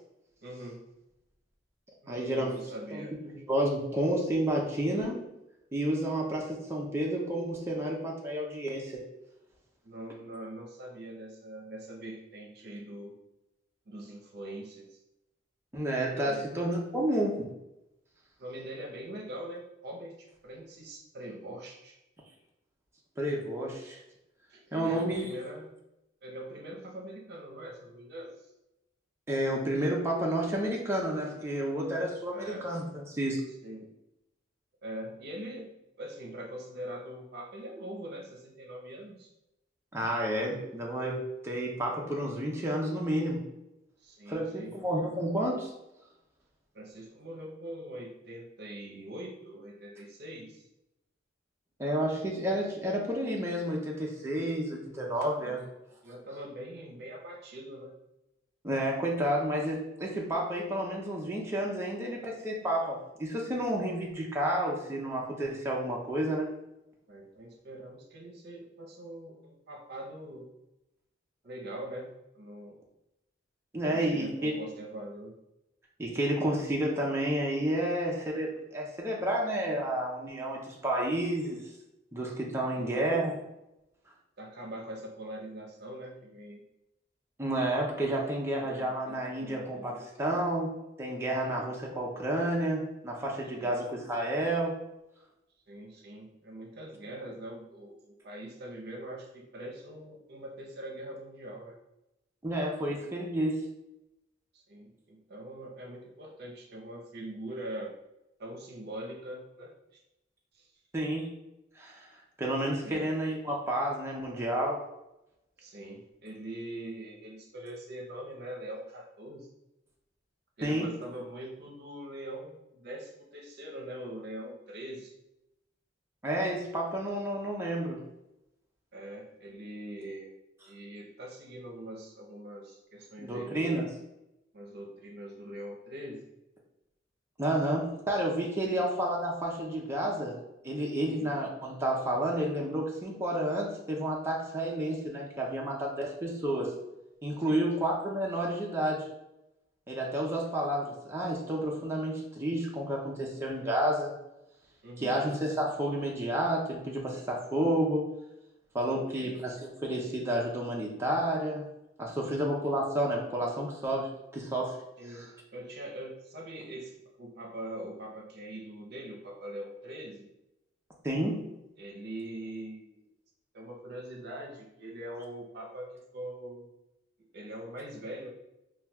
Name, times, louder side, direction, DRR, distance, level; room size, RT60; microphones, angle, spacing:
voice 1, 0.4-0.8 2.0-3.1 9.8-13.2 13.9-15.0 16.1-16.4 18.4-22.0 24.5-25.7 26.2-28.4 32.3-32.7 33.6-33.8 34.8-35.7 36.0-39.3 44.0-44.8 46.7-50.6 55.4-55.7 56.0-57.9 67.1-70.5 71.4-72.8 73.9-75.3 82.7-83.0 84.4-86.6 88.8-90.1 93.6-93.7 95.7-101.8 104.5-107.9 108.4-110.0 110.5-110.7 112.8-113.1 115.6-119.5 120.6-125.1 128.9-130.3 130.7-133.8 134.5-136.2 138.6-138.9 141.0-141.4 147.5-147.6 154.8-155.2 158.9-159.4 165.0-170.3 171.8-172.9 173.5-176.7 177.3-178.3, right 1 dB, 60° right, 1 dB, 0.7 m, -43 dB
voice 2, 2.1-2.6 2.9-5.2 5.7-9.0 15.7-17.5 23.2-24.0 24.7-25.4 29.3-33.4 39.9-43.4 44.3-45.7 51.8-55.6 58.6-66.5 73.7-74.6 76.0-81.6 82.1-83.4 87.4-94.7 102.4-103.6 110.9-111.3 111.8-114.8 120.6-120.9 126.2-128.0 133.2-133.9 137.4-140.4 140.6-146.7 147.2-149.0 149.9-154.1 155.0-158.1 158.7-161.6 162.0-164.8 165.1-165.3 171.0-171.4, right 1 dB, 15° right, -2 dB, 0.5 m, -30 dB
5.7 x 2.3 x 2.2 m, 0.90 s
head